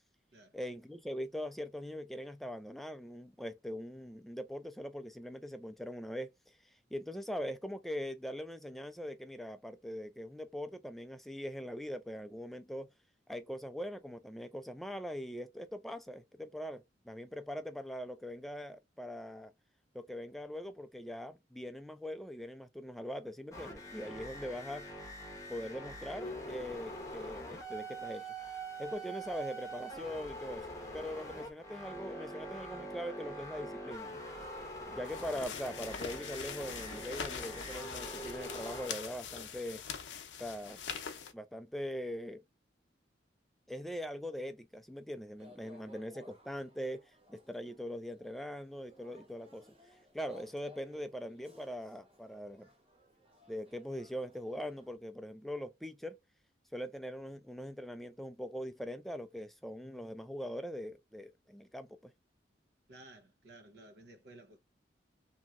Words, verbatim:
claro. E incluso he visto a ciertos niños que quieren hasta abandonar un, este, un, un deporte solo porque simplemente se poncharon una vez. Y entonces, ¿sabes? Es como que darle una enseñanza de que, mira, aparte de que es un deporte, también así es en la vida, pues en algún momento hay cosas buenas como también hay cosas malas y esto, esto pasa, es temporal. También prepárate para la- lo que venga, para lo que venga luego porque ya vienen más juegos y vienen más turnos al bate, ¿sí me entiendes? Y ahí es donde vas a poder demostrar eh, que, este, de qué estás hecho. Es cuestión de, ¿sabes? De preparación y todo eso. Pero lo que mencionaste es algo, mencionaste algo muy clave que lo que es la disciplina. Ya que para, o sea, para poder llegar lejos en el nivel, yo creo que es una disciplina de trabajo de verdad bastante, o sea, bastante, es de algo de ética, ¿sí me entiendes? De man- de mantenerse constante, de estar allí todos los días entrenando y, todo, lo- y toda la cosa. Claro, eso depende de para bien para, para de qué posición esté jugando, porque por ejemplo los pitchers suelen tener unos, unos entrenamientos un poco diferentes a lo que son los demás jugadores de, de- en el campo, pues. Claro, claro, claro, depende después de la,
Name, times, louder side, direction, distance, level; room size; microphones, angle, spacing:
voice 1, 0.5-6.6 6.9-12.9 13.3-19.5 19.9-24.9 25.5-28.3 28.8-30.7 30.9-34.2 34.9-39.8 40.4-40.8 41.3-42.4 43.7-47.0 47.3-49.7 50.1-52.7 53.5-56.2 56.7-62.1, equal, ahead, 0.3 m, -42 dB
sound 1, 23.5-38.9, right 1 dB, 20° left, 0.8 m, -44 dB
sound 2, 35.0-41.3, left 7 dB, 85° left, 0.6 m, -43 dB
sound 3, 45.4-55.0, left 1 dB, 30° right, 1.1 m, -60 dB
voice 2, 62.9-64.6, right 2 dB, 65° right, 0.7 m, -55 dB
2.9 x 2.8 x 2.4 m
head